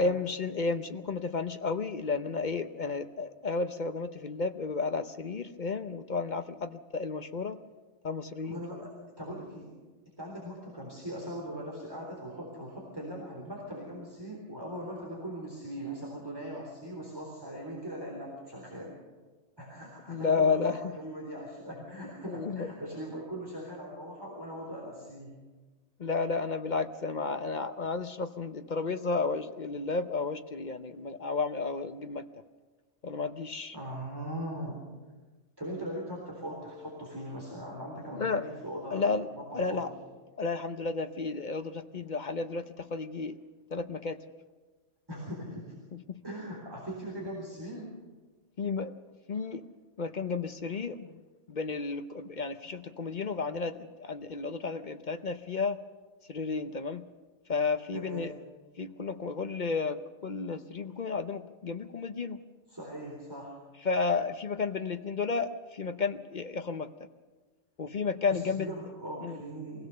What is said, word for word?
مش هي مش ممكن ما تنفعنيش قوي، لان انا ايه انا اغلب استخداماتي في اللاب ببقى قاعد على السرير فاهم، وطبعا اللي عارف القعده المشهوره بتاع طب المصريين. انا بقى طب اقول لك ايه، انت عندك مكتب جنب السرير اصلا، برضه بيبقى نفس القعده، ونحط ونحط اللاب على المكتب اللي جنب السرير، واول المكتب ده كله من السرير، مثلا برضه نايم على السرير بس باصص على اليمين كده، الاقي اللاب شغال. انا لا لا. بجرب الحلوه دي عشان لا عشان يبقى كله شغال على المروحه وانا برضه قاعد على السرير. لا, لا انا بالعكس، انا مع انا انا عايز اشتري اصلا ترابيزه او أش- لللاب، او اشتري يعني م- او اعمل او اجيب مكتب. انا ما عنديش. اه، طب انت لو جبت مكتب في اوضتك تحطه فين مثلا؟ انا عندك، انا لا بالنسبه لي في لا اوضه لا المطبخ لا, فاضي. لا الحمد لله، ده في الاوضه بتاعتي دل- حاليا دلوقتي تاخد يجي ثلاث مكاتب. في كده كده جنب السرير. في م... في مكان جنب السرير، بين ال... يعني في شفت الكومودينو عندنا، عند الأوضة بتاعت... بتاعتنا فيها سريرين تمام. ففي بين تمام. في كل كل كل سرير بيكون قدامه جنبيه كومودينو. صحيح صح. ففي مكان بين الاتنين دول، في مكان ي- ياخد مكتب، وفي مكان بس جنب ده الت- مم. اوكي.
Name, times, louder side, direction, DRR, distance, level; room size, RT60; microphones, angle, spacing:
voice 1, 0.0-7.6 8.0-8.6 20.1-20.9 22.3-22.7 26.0-32.2 33.0-33.8 38.1-38.4 38.9-39.9 40.4-43.4 43.7-44.2 45.9-46.2 48.6-48.9 49.3-49.6 50.0-51.2 51.5-55.8 56.3-57.0 57.5-58.3 58.8-62.4 63.8-66.9 67.8-68.7 69.2-69.4, left 4 dB, 45° left, 9 dB, 0.8 m, -32 dB
voice 2, 8.4-9.7 10.2-18.9 19.6-25.4 33.7-34.8 35.6-39.0 39.4-39.9 45.1-45.7 46.2-47.9 57.9-58.3 62.7-63.6 68.3-69.9, equal, 20° right, -3 dB, 3.8 m, -40 dB
23.5 x 16.5 x 6.8 m, 1.3 s
omnidirectional pair, 1.3 m